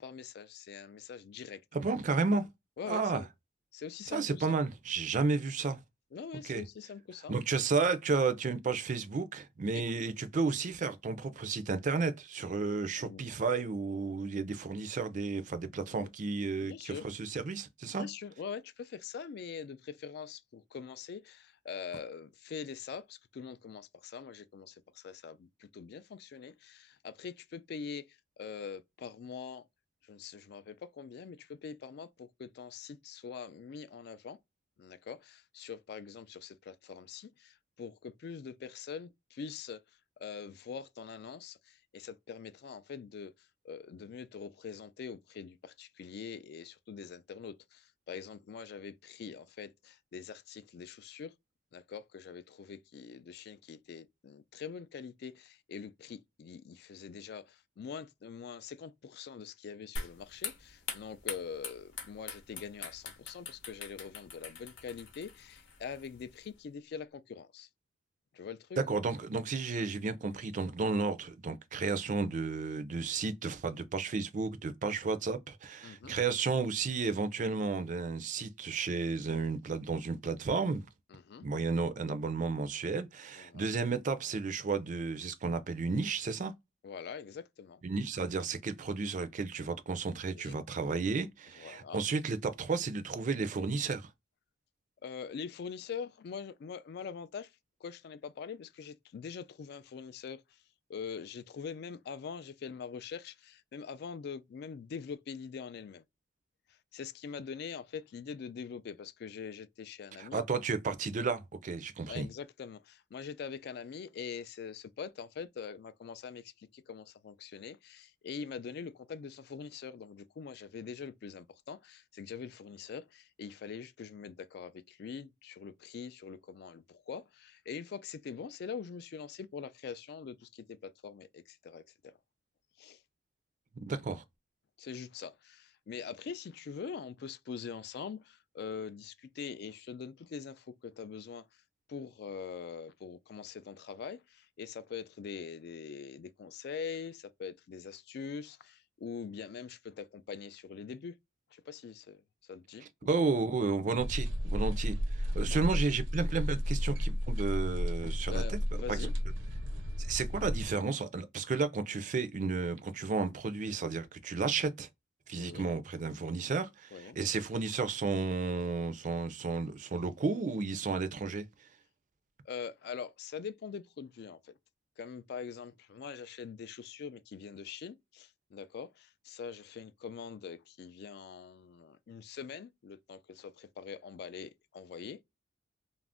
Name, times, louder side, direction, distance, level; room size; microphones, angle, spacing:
voice 1, 0.0-1.6 2.8-3.3 3.7-4.5 6.1-7.3 9.7-9.9 13.0-13.2 15.9-16.1 16.6-17.0 17.9-29.7 30.0-34.4 34.8-39.8 40.2-43.3 43.6-51.3 51.7-67.7 68.3-68.8 75.8-76.1 81.1-81.5 83.4-83.7 86.8-87.8 90.4-90.6 91.6-92.0 95.0-97.5 97.8-100.6 100.9-106.0 106.7-110.4 112.1-132.1 132.8-133.0 134.8-141.5 141.9-151.1 151.5-152.2 152.5-152.9 155.3-155.7 158.3-159.1 165.4-165.7 166.9-167.2 172.4-174.5 175.0-185.2, left 6 dB, 55° left, 0.3 m, -44 dB
voice 2, 1.7-2.5 2.9-3.2 4.1-5.8 6.4-6.6 7.3-18.0 68.8-80.8 81.4-86.5 87.8-94.1 110.2-112.3 133.8-134.2 153.1-158.6 158.9-159.1 160.0-164.9 165.3-171.5, right 4 dB, 40° right, 0.4 m, -32 dB
sound 1, 60.0-66.5, left 5 dB, 90° left, 0.9 m, -44 dB
sound 2, 154.0-160.7, equal, 85° right, 0.6 m, -32 dB
2.5 x 2.0 x 3.4 m
head